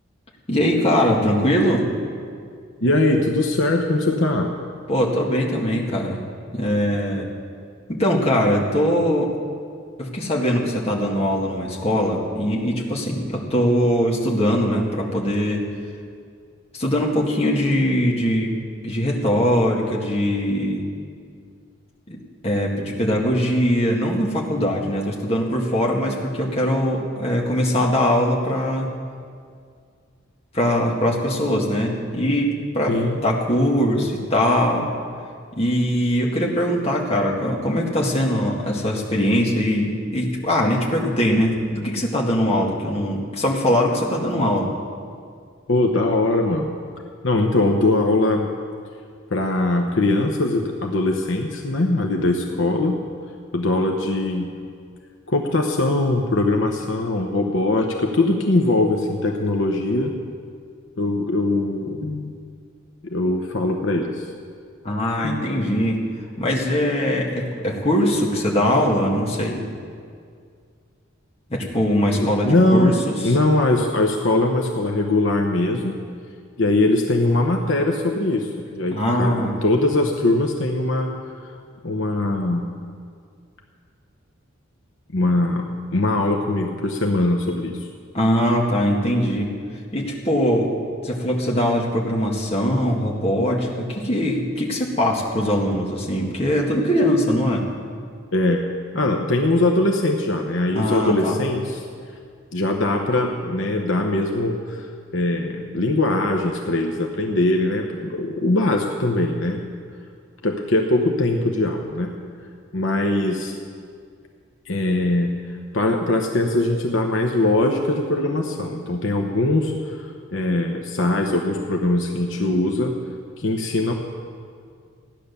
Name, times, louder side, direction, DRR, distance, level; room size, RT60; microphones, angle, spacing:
voice 1, 0.5-1.9 4.9-6.2 6.5-7.3 7.9-9.3 10.0-15.7 16.7-18.5 18.8-20.9 22.1-22.2 22.4-28.9 30.5-33.0 33.2-34.9 35.5-44.7 64.8-66.0 66.4-69.6 71.5-73.2 78.9-79.5 88.1-89.5 89.9-90.7 91.0-97.7 100.7-101.4, equal, 30° left, -2 dB, 1.9 m, -21 dB
voice 2, 2.8-4.5 32.9-33.2 45.7-46.8 47.2-48.5 49.3-53.0 53.5-54.5 55.3-60.1 61.0-62.3 63.1-64.3 65.2-65.4 72.1-72.2 72.4-76.0 76.6-79.4 79.6-81.5 81.8-82.6 85.1-87.9 98.3-98.6 98.9-101.8 102.5-109.6 110.4-112.1 112.7-113.5 114.7-115.3 115.7-123.0 123.4-123.9, left 2 dB, 65° left, 2 dB, 1.0 m, -21 dB
15.5 x 10.0 x 6.9 m, 2.2 s
head